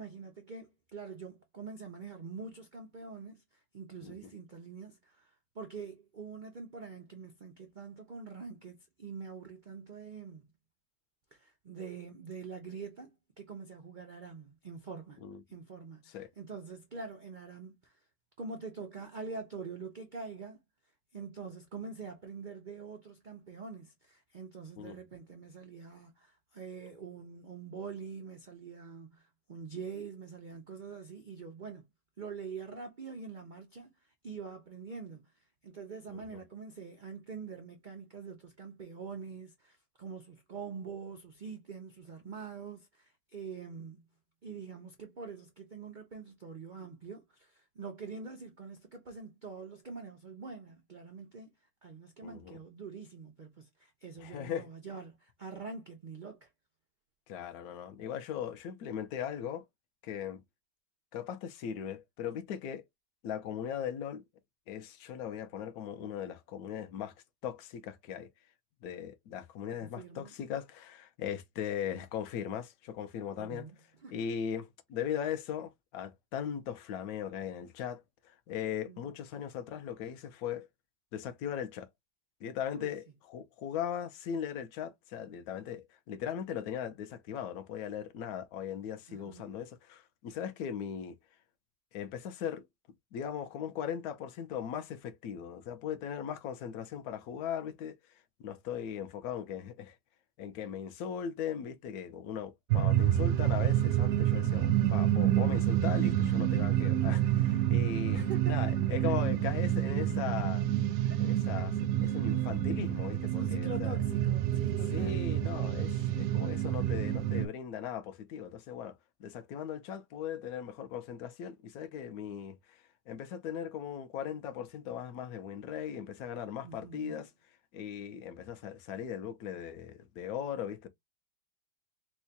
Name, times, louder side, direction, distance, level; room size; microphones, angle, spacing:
voice 1, 0.0-3.4 3.7-10.5 11.3-15.2 15.5-18.0 18.4-20.6 21.1-31.8 32.2-33.9 34.2-35.2 35.6-44.1 44.4-51.5 51.8-56.5 69.9-70.3 73.4-74.3 78.8-79.1 82.7-82.9 89.1-89.4 108.1-108.6 109.0-109.1 111.1-111.2 113.2-115.4 126.6-127.3, right 5 dB, 90° right, 0.4 m, -45 dB
voice 2, 52.2-52.6 54.2-54.7 57.3-59.6 60.0-60.4 61.1-62.8 63.2-64.2 64.7-67.1 67.4-68.3 68.8-73.7 74.1-80.7 81.1-81.9 82.4-91.2 91.9-92.7 93.1-98.0 98.4-100.0 100.4-110.7 111.2-114.0 114.9-127.3 127.7-130.9, left 9 dB, 65° left, 1.0 m, -39 dB
sound 1, 102.7-117.5, right 12 dB, 70° right, 0.9 m, -28 dB
4.5 x 2.2 x 2.7 m
omnidirectional pair, 1.8 m